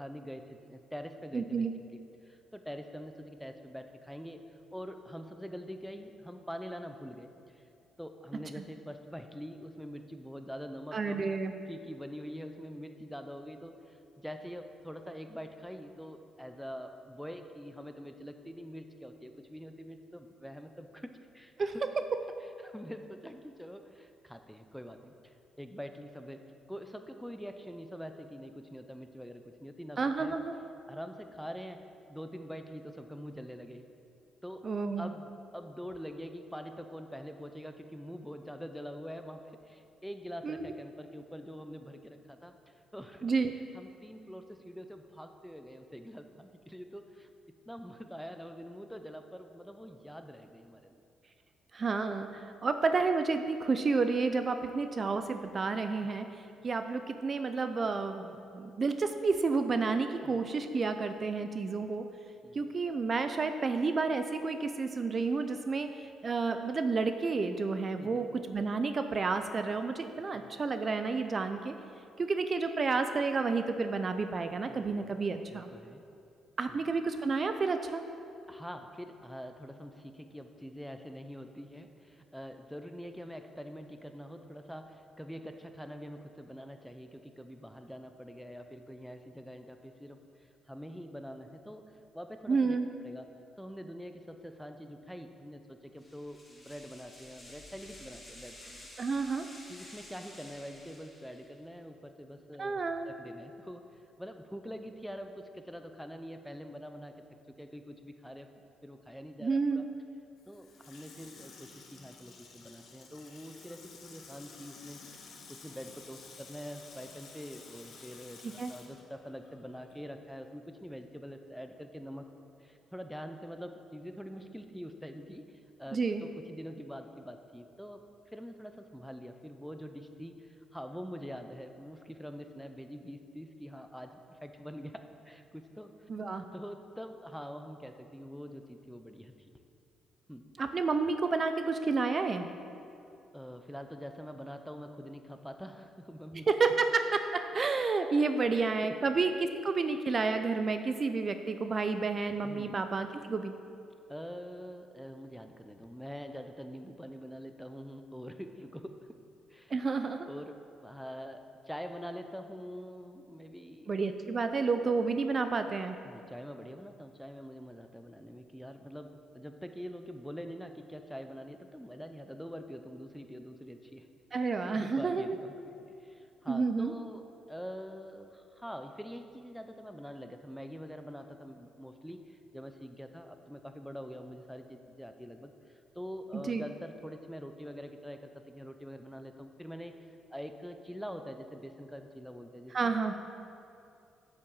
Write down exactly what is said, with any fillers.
खाने गए थे, टेरेस पे गए थे जी। बेसिकली। तो टेरेस पे हमने सोचा कि टेरेस पे बैठ के खाएँगे और हम सबसे गलती क्या हुई, हम पानी लाना भूल गए। तो हमने अच्छा। जैसे फर्स्ट बाइट ली, उसमें मिर्ची बहुत ज़्यादा नमक और अरे! फीकी बनी हुई है, उसमें मिर्ची ज़्यादा हो गई। तो जैसे ही अब थोड़ा-सा एक बाइट खाई तो एज़ अ बॉय कि हमें तो मिर्च लगती नहीं, मिर्च क्या होती है? कुछ भी नहीं होती मिर्च, तो वहम है सब कुछ। तो हमने सोचा कि चलो खाते हैं, कोई बात नहीं। एक बाइट ली सबने, को सबके कोई रिएक्शन नहीं, सब ऐसे कि नहीं कुछ नहीं होता, मिर्च वगैरह कुछ नहीं होती, ना हाँ, कुछ हाँ, है। हाँ, हाँ। आराम से खा रहे हैं, दो तीन बाइट ली तो सबका मुँह जलने लगे। तो ओह! अब अब दौड़ लगी है कि पानी तक कौन पहले पहुँचेगा, क्योंकि मुँह बहुत ज़्यादा जला हुआ है वहाँ पे। एक गिलास रखा है हुँ। कैंपर के ऊपर जो हमने भर के रखा था, और जी। हम तीन फ्लोर से सीढ़ियों से भागते हुए गए उसे एक गिलास पाने के लिए। तो इतना मज़ा आया ना उस दिन, मुँह तो जला पर मतलब वो याद रह गई हमारे अंदर। हाँ, और पता है मुझे इतनी खुशी हो रही है जब आप इतने चाव से बता रहे हैं कि आप लोग कितने मतलब अ, दिलचस्पी से वो बनाने की हुँ, कोशिश किया करते हैं चीज़ों को। हुँ, क्योंकि मैं शायद पहली बार ऐसे कोई किस्से सुन रही हूँ जिसमें अ, मतलब लड़के जो हैं हुँ, वो कुछ बनाने का प्रयास कर रहे हो। मुझे इतना अच्छा लग रहा है ना ये जान के, क्योंकि देखिए जो प्रयास करेगा वही तो फिर बना भी पाएगा ना कभी न कभी ये अच्छा। तो है। आपने कभी कुछ बनाया फिर अच्छा? हाँ, फिर अ, थोड़ा-सा हम सीखे कि अब चीज़ें ऐसे नहीं होती हैं। अ, ज़रूरी नहीं है कि हमें एक्सपेरिमेंट ही करना हो, थोड़ा-सा कभी एक अच्छा खाना भी हमें खुद से बनाना चाहिए, क्योंकि कभी बाहर जाना पड़ गया या फिर कहीं ऐसी जगह है जहाँ पे सिर्फ़ हमें ही बनाना है, तो वहाँ पे थोड़ा-सा देखना हुँ। पड़ेगा। तो हमने दुनिया की सबसे आसान चीज़ उठाई, हमने सोचा कि अब तो ब्रेड बनाते हैं, ब्रेड सैंडविच बनाते हैं ब्रेड से। हाँ, हाँ। कि इसमें क्या ही करना है, वेजिटेबल्स ऐड करना है, ऊपर से बस हाँ। रख देना है। तो मतलब भूख लगी थी यार, अब कुछ कचरा तो खाना नहीं है, पहले बना-बना के थक चुके हैं, कोई कुछ भी खा रहे हैं, फिर वो खाया नहीं जा रहा पूरा। हुँ। तो हमने फिर अ, कोशिश की हाँ, चलो कुछ तो बनाते हैं। तो वो उसकी रेसिपी थोड़ी आसान थी, उसमें कुछ नहीं, ब्रेड को टोस्ट करना है फ्राई पैन पे और फिर ठीक है। थोड़ा-सा जो स्टफ़ अलग से बना के रखा है, उसमें कुछ नहीं, वेजिटेबल्स ऐड करके नमक थोड़ा ध्यान से, मतलब चीज़ें थोड़ी मुश्किल थी उस टाइम की। अ, जी। तो कुछ ही दिनों की बाद की बात थी। तो फिर हमने थोड़ा-सा सँभाल लिया, फिर वो जो डिश थी, हाँ, वो मुझे याद है। वो उसकी फिर हमने स्नैप भेजी बीस तीस कि हाँ, आज परफेक्ट बन गया कुछ तो। वाह! तो तब हाँ, वो हम कह सकते हैं कि वो जो चीज़ थी वो बढ़िया थी। हुँ। आपने मम्मी को बना के कुछ खिलाया है? अ, फ़िलहाल तो जैसा मैं बनाता हूँ मैं खुद नहीं खा पाता। मम्मी को ये बढ़िया है। कभी किसी को भी नहीं खिलाया घर में, किसी भी व्यक्ति को, भाई-बहन, हुँ। मम्मी-पापा किसी को भी? अ अ, मुझे याद करने दो। मैं ज़्यादातर नींबू पानी बना लेता हूँ और रुको, और हाँ, चाय बना लेता हूँ मे बी। बड़ी अच्छी बात है, लोग तो वो भी नहीं बना पाते हैं। नहीं, चाय मैं बढ़िया बनाता हूँ। चाय में मुझे मज़ा आता है बनाने में कि यार मतलब जब तक ये लोग के बोले नहीं ना कि क्या चाय बनानी है, तब तक मज़ा नहीं आता। दो बार पियो तुम, दूसरी पियो, दूसरी अच्छी अरे है। वाह! बात ये बताओ। हाँ, हुँ, तो हुँ। अ, हाँ, फिर यही चीज़ें ज़्यादातर मैं बनाने लग गया था। मैगी वगैरह बनाता था मोस्टली जब मैं सीख गया था। अब तो मैं काफ़ी बड़ा हो गया हूँ, मुझे सारी चीज़ चीज़ें आती हैं लगभग। तो अ, जी। ज़्यादातर थोड़ी-सी मैं रोटी वगैरह की ट्राई करता था कि रोटी वगैरह बना लेता हूँ। फिर मैंने अ, एक चीला होता है, जैसे बेसन का चीला बोलते हैं हाँ, जिसको। हाँ।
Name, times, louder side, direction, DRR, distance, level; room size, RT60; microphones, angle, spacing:
voice 1, 0.0-1.7 1.9-7.7 8.0-11.4 11.7-21.9 22.6-30.4 30.9-33.9 34.4-34.7 35.0-42.6 42.9-43.3 43.7-47.3 47.7-51.0 60.2-60.3 62.4-62.7 68.0-68.3 70.3-70.6 74.7-75.2 75.5-76.1 76.7-76.8 78.5-90.2 90.7-98.9 99.7-107.1 107.5-109.8 110.5-122.3 122.6-135.9 136.5-139.3 140.3-140.5 143.3-146.4 148.8-149.0 152.3-152.8 154.1-159.2 159.5-159.8 160.3-163.9 166.0-174.1 174.3-177.2 177.5-193.0, equal, ahead, 6 dB, 0.7 m, -45 dB
voice 2, 1.3-1.7 10.9-11.5 21.6-22.0 30.0-30.6 34.6-35.1 40.4-40.7 43.2-43.5 51.7-56.3 56.6-62.1 62.5-65.9 66.2-71.7 72.2-75.7 76.6-78.0 92.5-92.9 99.0-99.5 102.6-103.1 109.4-109.9 118.4-118.7 125.9-126.2 136.1-136.4 140.6-142.5 146.5-149.3 149.6-153.5 159.7-160.3 163.9-166.0 174.3-175.4 176.5-176.9 186.5-186.6 192.7-193.1, right 4 dB, 40° right, 8 dB, 0.5 m, -30 dB
sound 1, 96.0-101.6, left 1 dB, 20° left, 2.8 m, -52 dB
Water tap faucet / Sink (filling or washing), 110.4-120.1 120.4-120.5, left 4 dB, 70° left, 1.4 m, -53 dB
7.6 x 7.4 x 7.1 m, 2.6 s
cardioid pair, 90°, 0 cm